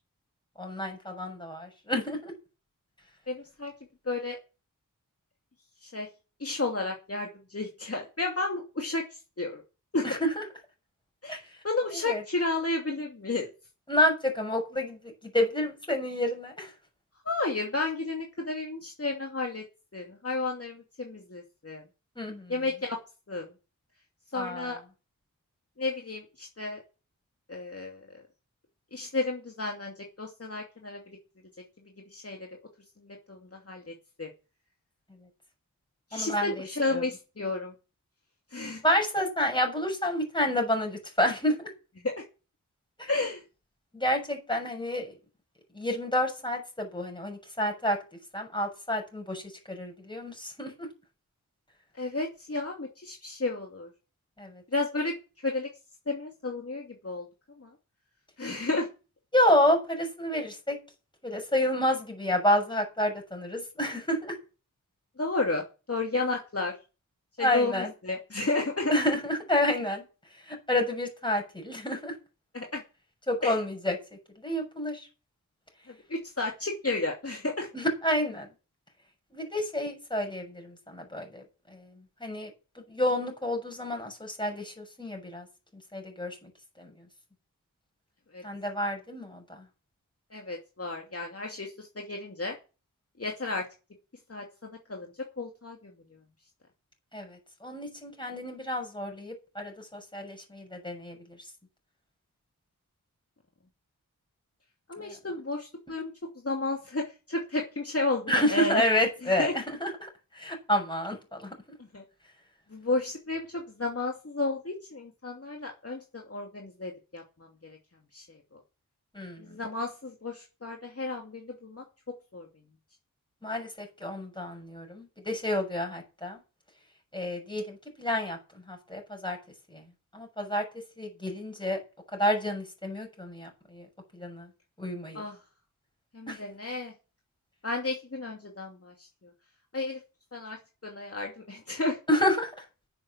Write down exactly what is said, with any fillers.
Online falan da var. Benim sanki bir böyle şey, iş olarak yardımcıya ihtiyacım ve ben uşak istiyorum. Bana uşak Evet. kiralayabilir miyiz? Ne yapacak ama okula gide gidebilir mi senin yerine? Hayır, ben gidene kadar evin işlerini halletsin, hayvanlarımı temizlesin, Hı hı. yemek yapsın. Sonra A! ne bileyim, işte, eee, işlerim düzenlenecek, dosyalar kenara biriktirilecek gibi gibi şeyleri otursun laptop'unda halletsin. Evet. Onu ben Kişisel de uşağımı istiyorum. istiyorum. Varsa sen ya bulursan bir tane de bana lütfen. Gerçekten, hani, yirmi dört saatse bu, hani, on iki saati aktifsem altı saatimi boşa çıkarır biliyor musun? Evet ya, müthiş bir şey olur. Evet. Biraz böyle kölelik sistemini savunuyor gibi olduk ama. Yo, parasını verirsek köle sayılmaz gibi ya. Bazı haklar da tanırız. Doğru, doğru. Yanaklar, şey, doğum Aynen. izni. Aynen. Arada bir tatil. Çok olmayacak şekilde yapılır. Tabii, üç saat çık geri gel. Aynen. Bir de şey söyleyebilirim sana böyle, emm, hani, bu yoğunluk olduğu zaman asosyalleşiyorsun ya biraz, kimseyle görüşmek istemiyorsun. Evet, Sende var değil mi o da? evet var. Yani her şey üst üste gelince yeter artık deyip bir saat sana kalınca koltuğa gömülüyorum işte. Evet. Onun için kendini biraz zorlayıp arada sosyalleşmeyi de deneyebilirsin. Ama işte Eee, boşluklarım çok zamansız, çok tepkim şey oldu. Eee evet, eee, aman falan. Bu boşluklarım çok zamansız olduğu için insanlarla önceden organize edip yapmam gereken bir şey bu. Hımm. Zamansız boşluklarda her an birini bulmak çok zor benim için. Maalesef ki onu da anlıyorum. Bir de şey oluyor hatta, eee, diyelim ki plan yaptın haftaya pazartesiye ama pazartesi gelince o kadar canın istemiyor ki onu yapmayı, o planı uymayı. Ah, hem de ne? Ben de iki gün önceden başlıyor. "Ay, Elif lütfen artık bana yardım et."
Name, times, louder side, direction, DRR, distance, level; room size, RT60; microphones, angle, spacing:
voice 1, 0.6-2.3 10.0-10.4 11.3-11.4 12.1-12.2 13.9-16.7 22.2-22.5 24.3-24.7 36.1-36.6 36.9-37.0 38.8-41.7 43.0-43.1 43.9-45.1 45.7-48.0 48.3-50.9 54.4-54.6 59.3-60.8 61.2-64.4 67.4-67.9 68.9-70.0 70.4-72.1 73.3-73.9 74.4-75.1 77.7-78.5 79.3-81.9 82.2-85.5 85.9-86.5 86.8-86.9 88.4-89.6 97.1-101.2 105.0-105.1 108.3-111.5 119.1-119.6 123.4-126.4 127.1-128.4 128.7-129.4 129.7-129.8 130.1-130.6 131.0-131.8 132.1-133.9 134.1-134.5 134.8-135.2 136.3-136.4 142.1-142.6, left 1 dB, 15° left, 3 dB, 6.7 m, -29 dB
voice 2, 3.3-3.7 4.0-4.4 5.8-6.1 6.4-9.6 9.9-10.0 11.2-11.4 11.6-13.5 17.2-19.6 19.9-21.8 22.5-23.0 23.3-23.5 24.3-24.8 25.8-26.8 27.5-28.2 28.9-31.0 32.1-32.5 33.0-34.3 36.1-37.7 38.5-38.8 42.0-42.2 43.1-43.4 51.9-53.9 54.7-55.7 56.1-57.3 57.6-57.7 58.4-58.9 65.2-66.8 67.4-68.9 72.5-72.8 73.4-73.6 75.9-77.7 88.3-88.4 90.3-92.6 93.2-93.7 94.3-95.9 104.9-108.8 109.4-109.5 111.8-112.0 112.7-117.8 118.1-118.6 119.4-122.5 135.1-135.4 136.1-136.9 137.6-139.3 139.7-140.0 140.3-142.0, left 3 dB, 45° left, 1 dB, 2.6 m, -32 dB
10.5 x 7.6 x 7.4 m, 0.32 s
cardioid pair, 45°, 33 cm